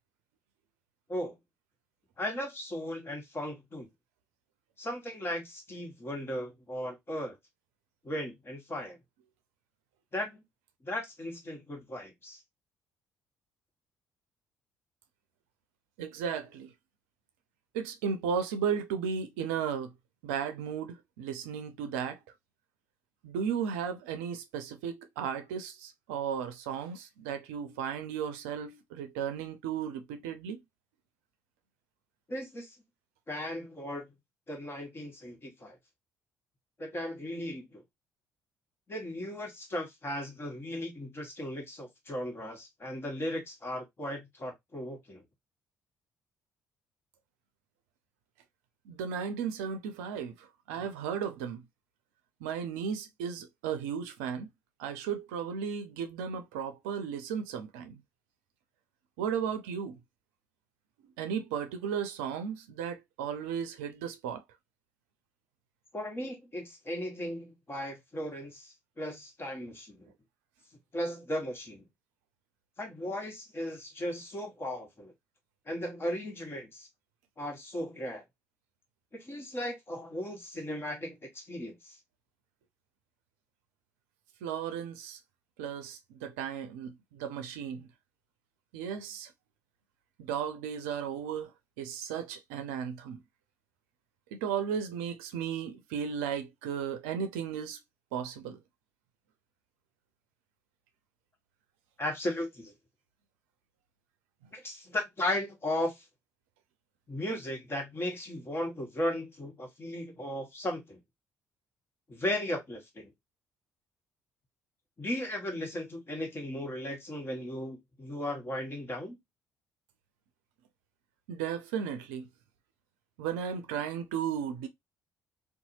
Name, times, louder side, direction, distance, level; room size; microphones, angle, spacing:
voice 1, 2.2-3.9 4.8-7.4 8.0-9.0 10.1-10.4 10.8-12.4 32.3-32.7 33.3-34.1 34.5-35.8 36.8-37.8 38.9-45.2 65.9-70.1 70.9-71.9 72.8-75.1 75.7-76.9 77.4-78.2 79.2-82.0 102.0-102.7 104.5-106.0 107.1-111.0 112.1-113.1 115.0-119.2, left 1 dB, 30° left, 1.4 m, -36 dB
voice 2, 16.0-16.7 17.7-19.9 20.2-22.2 23.2-30.6 48.9-51.6 52.4-54.5 54.8-58.0 59.2-60.0 61.2-64.4 84.4-85.2 85.6-87.9 88.7-89.3 90.2-91.5 91.8-93.2 94.3-97.8 98.1-98.6 121.3-122.3 123.2-124.7, right 7 dB, 75° right, 0.4 m, -35 dB
2.7 x 2.3 x 2.7 m
hypercardioid pair, 50°, 8 cm